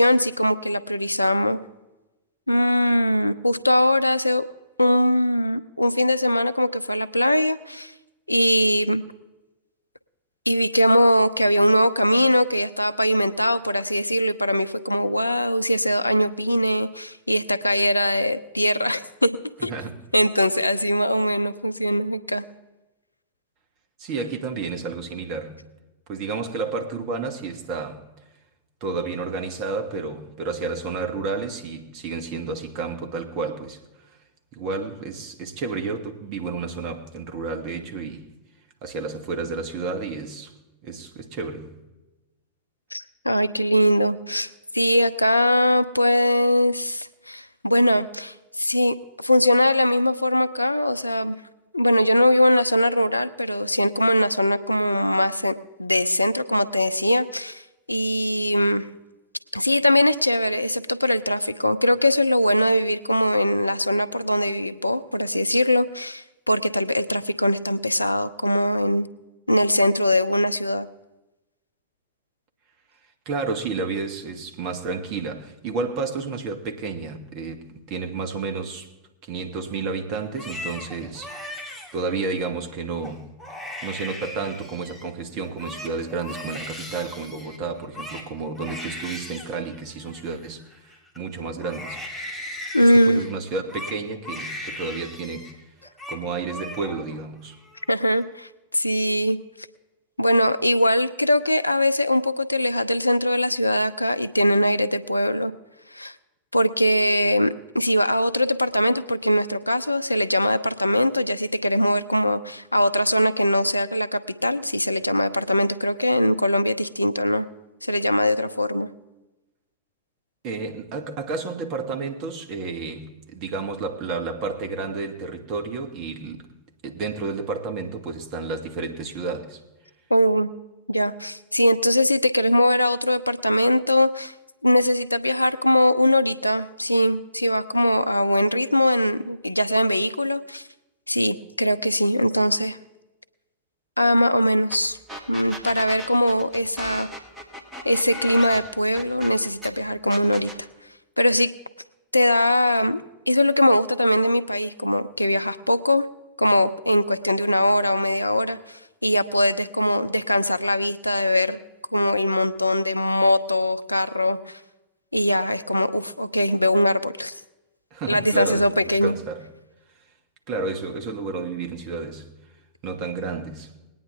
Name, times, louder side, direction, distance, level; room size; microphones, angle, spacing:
voice 1, 0.0-1.6 2.5-4.4 4.8-7.9 8.3-9.0 10.5-19.3 19.6-19.7 20.1-22.5 42.9-44.5 44.7-51.4 51.7-57.6 57.9-58.9 59.5-69.1 69.5-70.9 92.7-93.3 97.9-99.4 100.2-105.5 105.9-106.1 106.5-117.5 117.8-118.9 130.1-130.5 130.9-134.3 134.6-140.6 141.1-142.8 144.0-145.0 145.3-147.1 147.8-150.5 151.2-151.5 152.1-153.0 153.3-156.1 156.4-161.6 161.9-164.6 165.1-167.3 168.1-169.1, left 1 dB, 85° left, 0.5 m, -21 dB
voice 2, 19.6-20.0 24.0-25.6 26.1-28.0 28.8-33.8 34.5-38.3 38.8-40.5 40.8-41.8 73.2-78.9 79.2-81.6 81.9-83.3 83.8-90.7 91.2-92.0 92.9-95.5 96.1-97.6 120.4-126.4 126.8-129.6 167.9-168.7 169.0-169.4 170.5-172.3 172.8-173.7, right 4 dB, 40° right, 1.5 m, -31 dB
Crying sobbing, 80.2-82.5 83.0-83.1 83.4-85.1 85.4-91.2 91.6-95.5 95.8-96.2 96.5-97.2 97.5-98.2, left 1 dB, ahead, 2.6 m, -38 dB
sound 1, 144.7-144.8 145.1-149.7 150.1-150.6, equal, 15° right, 2.4 m, -36 dB
21.0 x 9.4 x 3.5 m
figure-of-eight pair, 90°, 0 cm